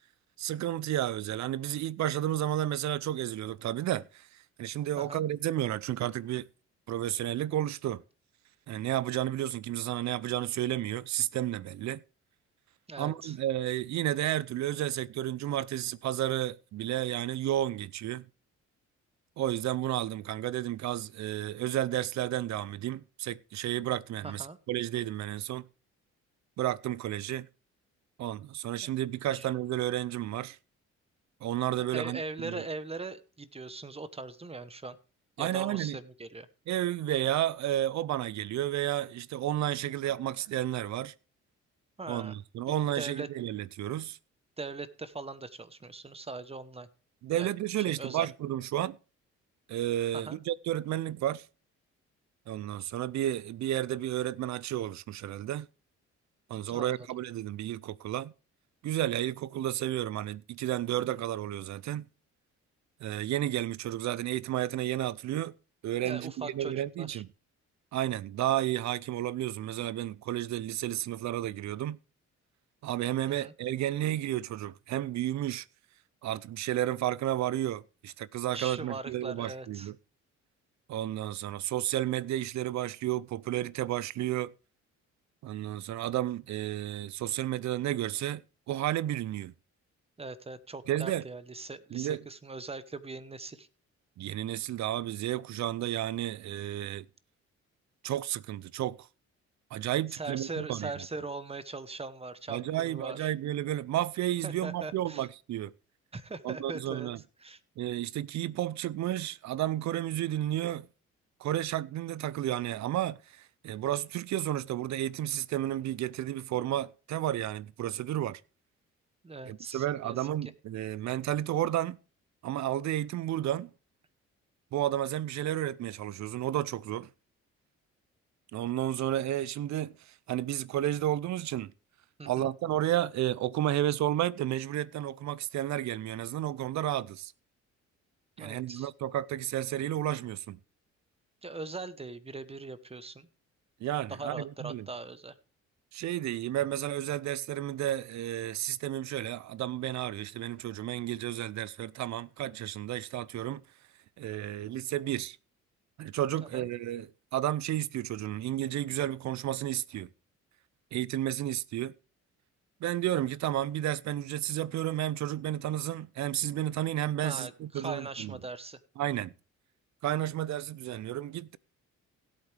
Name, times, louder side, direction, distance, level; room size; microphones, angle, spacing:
voice 1, 0.4-6.4 6.9-8.0 8.7-12.0 13.0-18.3 19.4-25.7 26.6-27.5 28.2-30.6 31.4-32.6 35.4-36.0 36.7-41.1 42.1-44.2 47.2-49.0 49.7-51.5 52.5-55.7 56.5-58.3 58.8-62.1 63.0-65.5 65.8-67.3 67.9-72.0 72.8-75.7 76.2-80.0 80.9-84.5 85.4-88.4 88.7-89.5 90.9-91.2 91.9-92.2 94.2-97.1 98.0-99.1 99.7-100.9 102.5-105.7 106.4-107.2 107.8-110.9 111.4-118.4 119.4-122.0 122.4-123.7 124.7-127.1 128.5-131.7 132.2-137.3 138.4-140.6 143.8-144.9 145.9-153.6 154.2-155.4 156.0-160.1 160.9-161.9 162.8-168.4 169.0-169.3 170.0-171.6, right 13 dB, 65° right, 0.6 m, -32 dB
voice 2, 12.9-13.4 24.2-24.6 28.8-28.9 29.3-29.5 31.9-35.0 35.4-36.5 42.0-42.3 42.9-43.3 44.6-46.9 47.3-47.5 47.9-48.3 50.1-50.4 56.7-57.1 66.0-67.2 73.4-73.5 78.5-79.9 90.2-93.7 100.1-103.3 104.4-105.3 106.1-107.1 107.4-107.6 119.2-120.3 132.2-132.5 138.4-138.9 141.4-143.3 144.1-145.3 156.5-156.7 167.2-168.8, right 3 dB, 20° right, 1.0 m, -40 dB
16.5 x 8.3 x 3.4 m
cardioid pair, 90°, 30 cm